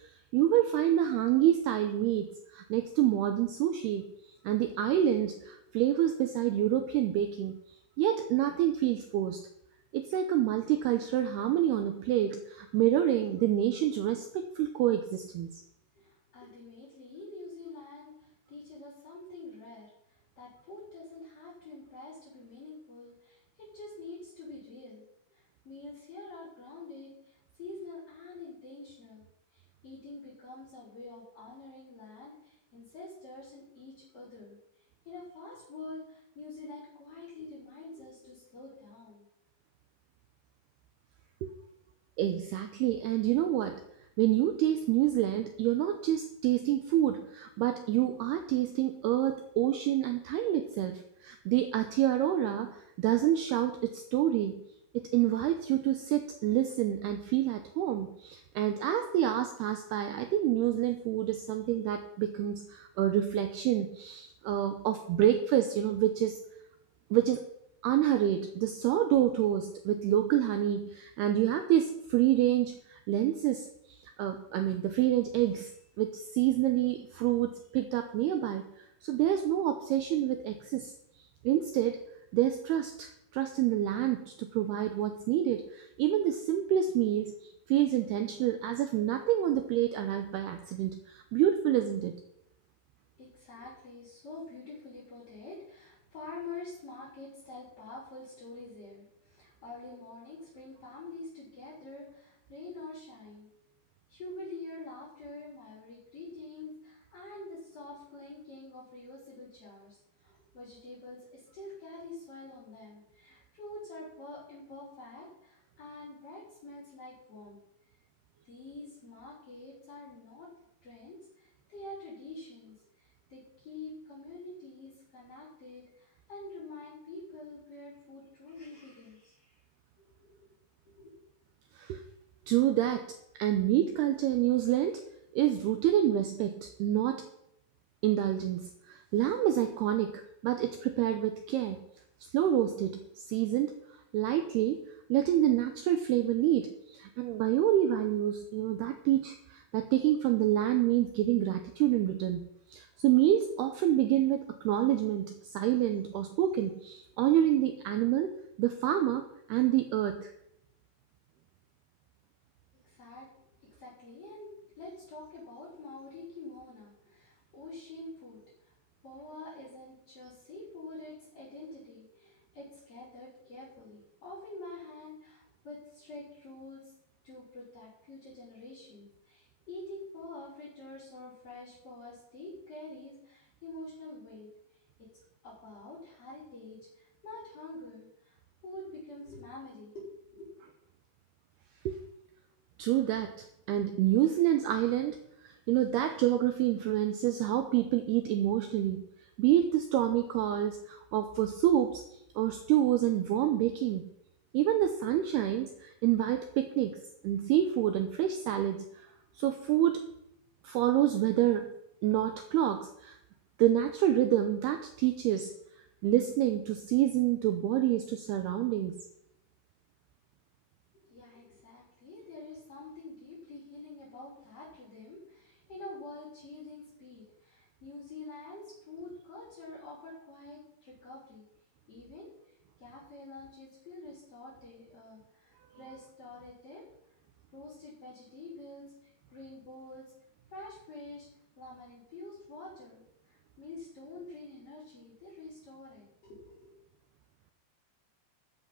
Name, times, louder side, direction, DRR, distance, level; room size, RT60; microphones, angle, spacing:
voice 1, 0.3-4.0 4.4-7.6 8.0-9.4 9.9-15.6 41.4-41.5 42.2-43.8 44.2-54.5 54.9-66.4 67.1-67.5 67.8-75.7 76.0-78.7 79.0-80.9 81.4-82.0 82.3-87.3 87.7-92.1 131.8-132.0 132.5-133.1 133.3-135.0 135.3-137.3 138.0-141.8 142.2-143.7 144.1-144.8 145.1-152.4 152.7-158.3 158.6-159.2 159.5-160.3 191.9-192.0 192.8-195.2 195.4-199.0 199.4-202.0 202.4-204.1 204.5-208.9 209.4-210.0 210.6-211.7 212.0-213.2 213.6-215.5 216.0-219.0, right 12 dB, 90° right, 7 dB, 2.2 m, -28 dB
voice 2, 15.9-25.0 25.3-29.2 29.5-34.6 35.0-39.2 93.2-103.5 104.1-117.6 118.5-120.5 120.8-129.5 130.0-130.4 130.9-131.1 162.8-163.3 163.6-168.7 169.0-176.9 177.2-184.5 185.0-185.1 185.4-190.4 221.1-231.4 231.9-232.3 232.8-236.8 237.5-240.1 240.5-241.3 241.6-246.8, left 2 dB, 30° left, -11 dB, 6.4 m, -47 dB
14.0 x 8.4 x 5.8 m, 0.78 s
omnidirectional pair, 5.7 m